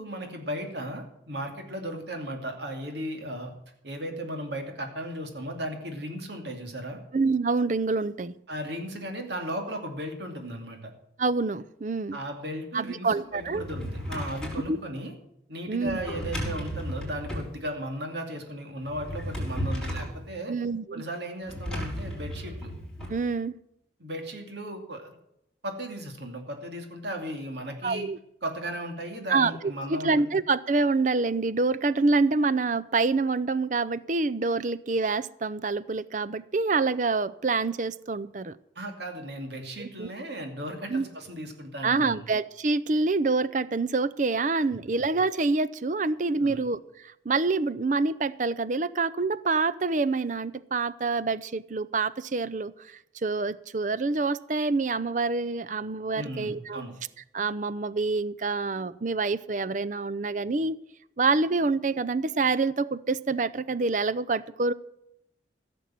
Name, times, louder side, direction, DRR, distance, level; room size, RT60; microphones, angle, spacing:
voice 1, 0.0-3.5 3.8-7.0 8.5-10.8 12.1-15.1 15.5-20.5 20.9-22.7 24.0-25.1 25.6-28.1 28.4-30.3 38.8-42.2 46.4-46.6 56.1-56.9, equal, 70° right, 4 dB, 2.5 m, -36 dB
voice 2, 7.1-8.4 11.2-12.2 12.7-13.6 14.7-14.8 15.7-16.0 20.5-21.0 23.1-23.6 27.8-28.2 29.3-29.5 29.9-38.6 39.8-40.1 40.9-41.1 41.8-56.8 57.3-60.8 61.2-64.7, right 3 dB, 40° right, 15 dB, 0.5 m, -26 dB
Drawer open or close, 13.4-14.7 15.9-17.5 18.8-20.2 21.5-23.1, equal, 5° left, 4.0 m, -34 dB
15.5 x 7.0 x 7.5 m, 0.79 s
head